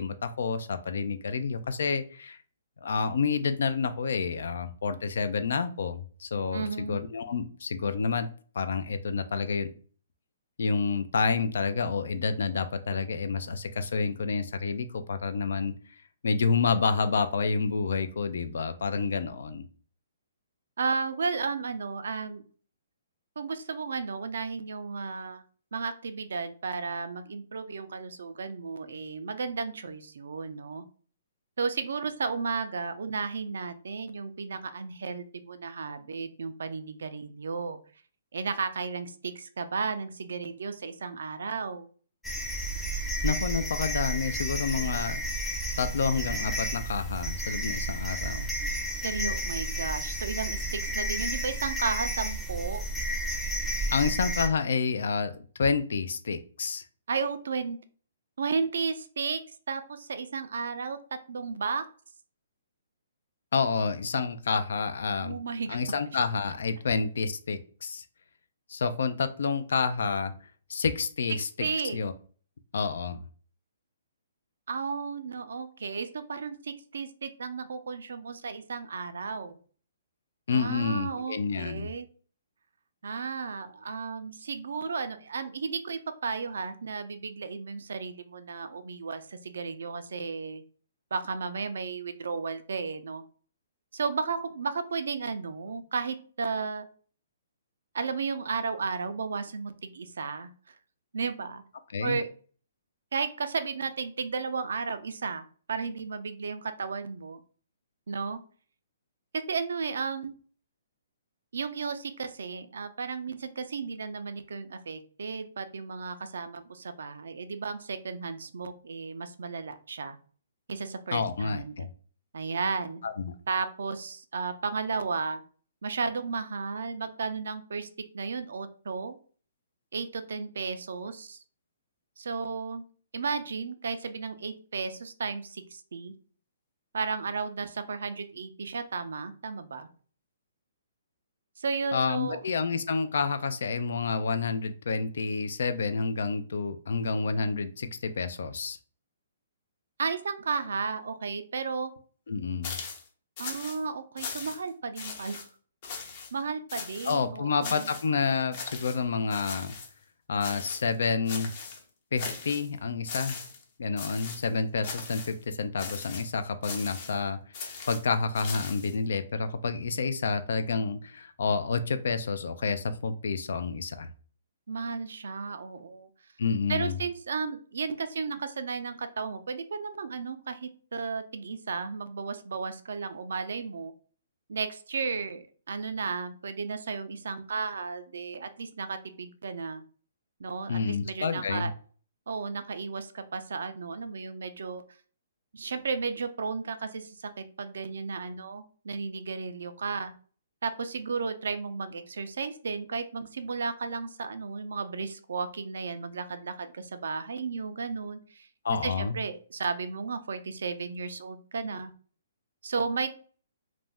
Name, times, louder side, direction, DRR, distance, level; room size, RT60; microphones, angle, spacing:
voice 1, 0.0-2.4 2.8-8.3 8.6-9.7 10.6-15.7 16.2-19.6 43.2-45.2 45.8-48.5 53.9-56.8 63.5-65.4 65.7-68.0 68.7-70.3 70.7-71.5 71.9-72.1 72.7-73.2 80.5-81.9 101.9-102.2 121.1-121.9 123.0-123.3 141.9-148.8 152.3-152.8 157.0-159.8 160.3-161.5 162.1-163.4 163.8-174.1 176.4-177.0 190.7-191.7 208.6-209.2, left 5 dB, 75° left, 10 dB, 0.4 m, -29 dB
voice 2, 6.5-7.0 20.8-22.4 23.4-25.4 25.7-30.8 31.6-37.8 38.3-41.9 49.0-52.8 57.1-57.8 58.4-59.4 59.7-61.0 61.3-61.8 65.2-65.8 71.6-72.0 74.7-79.6 80.5-82.1 83.0-90.6 91.1-93.2 93.9-96.9 97.9-100.7 101.1-101.6 102.0-102.3 103.1-107.4 108.1-108.4 109.3-110.3 111.5-120.2 120.7-121.9 122.3-123.0 123.5-125.4 125.8-129.2 129.9-131.4 132.2-132.8 133.1-136.1 136.9-139.9 141.6-142.4 150.0-151.9 153.4-155.5 156.3-157.9 174.7-176.1 176.7-183.9 184.5-189.8 190.4-191.7 192.3-194.8 195.5-200.1 200.6-211.9 212.6-213.1, right 5 dB, 75° right, 10 dB, 0.4 m, -33 dB
sound 1, 42.2-54.5, right 1 dB, 5° left, 0.6 m, -32 dB
sound 2, 152.6-153.1 153.4-153.8 154.2-154.7 155.0-155.5 155.8-156.3 156.7-157.2 157.6-158.1 158.5-159.0 159.3-159.9 160.4-160.9 161.3-161.8 162.2-162.7 163.1-163.6 164.0-164.5 164.8-165.4 165.8-166.3 166.6-167.2 167.5-169.0, left 5 dB, 45° left, 0.7 m, -39 dB
2.5 x 2.2 x 3.4 m, 0.42 s
hypercardioid pair, 145°, 0 cm